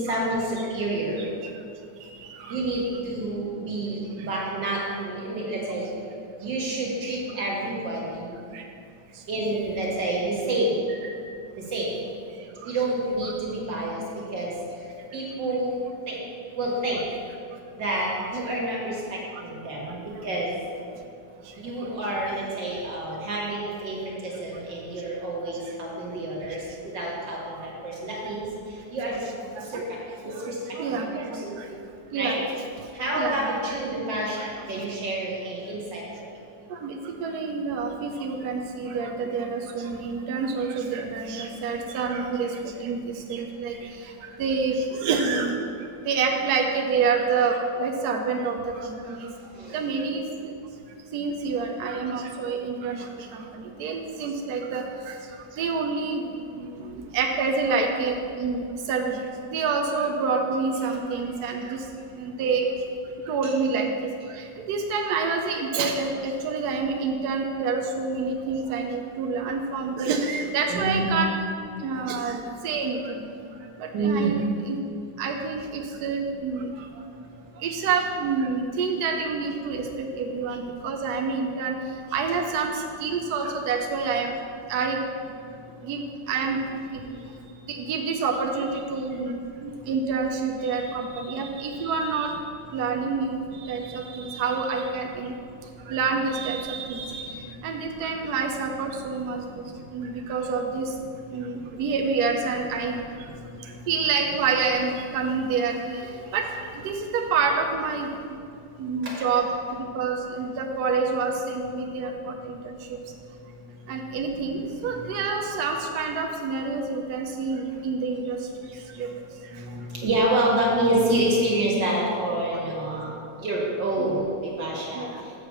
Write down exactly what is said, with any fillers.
something superior, you need to be but not, let's say, you should treat everybody in, let's say, the same, the same. You don't need to be biased because people think, will think that you are not respecting them because you are, let's say, uh, having favoritism and you're always helping the others without helping that person. That means you are disrespect- disrespecting that Yeah. person, Yeah. right? How Yeah. about you, Natasha? Can you share any insight? Uh, Basically, in the office, you can see that there are so many interns also there, and the sets are not respecting this thing. Like they they act like they are the like servant of the companies. The many since you are I am also an intern of the company. They seems like the they only mm, act as a like a mm, servant. They also brought me some things and this they told me like this. This time I was a intern. Actually, I am an intern. There are so many things I need to learn from them. That's why I can't uh, say anything. But I, I think it's a, mm, it's a mm, thing that you need to respect everyone because I am an intern. I have some skills also. That's why I am I give I am give this opportunity to internship their company. And if you are not learning new types of things, how I can learn these types of things. And this time I suffered so much this- mm, because of this mm, behaviors, and I feel like why I am coming there. But this is the part of my mm, job because the college was sending me there for the internships and anything. So there are such kind of scenarios you can see in, in the industries. Yes. Yeah, well, that means you experienced that on uh, your own, Natasha. Yeah.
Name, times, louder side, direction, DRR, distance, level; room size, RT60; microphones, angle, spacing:
voice 1, 0.0-1.3 2.5-5.9 6.4-8.3 9.3-10.8 11.6-12.0 12.4-14.0 14.3-14.5 15.1-15.7 16.1-16.2 16.5-17.0 17.8-20.6 21.6-29.2 29.6-29.8 30.2-30.6 30.9-31.4 32.1-32.4 32.9-36.2 49.5-49.8 63.4-63.5 70.7-71.1 73.9-74.4 85.5-85.9 86.9-87.2 99.7-99.8 101.3-101.8 109.0-109.1 119.5-123.1 123.4-125.3, right 1 dB, 85° right, -3 dB, 2.4 m, -28 dB
voice 2, 1.2-1.5 2.0-3.0 7.1-7.2 8.5-8.6 9.1-9.2 11.0-11.2 12.6-12.7 19.3-19.4 21.8-21.9 27.6-27.7 29.6-29.8 30.2-31.7 32.1-32.4 33.2-33.5 36.7-49.3 49.7-50.5 51.1-55.2 55.5-61.9 62.2-62.7 63.2-71.3 71.8-73.2 73.8-74.8 75.2-77.0 77.5-81.8 82.1-84.3 84.7-85.0 85.8-86.6 86.9-87.0 87.7-92.4 92.7-95.3 95.9-99.4 99.9-100.9 101.3-103.3 103.6-108.1 108.8-113.0 113.9-119.1 119.5-119.8 124.0-124.1 124.9-125.2, right 4 dB, 70° right, 2 dB, 1.1 m, -28 dB
7.4 x 4.7 x 6.8 m, 2.5 s
omnidirectional pair, 1.9 m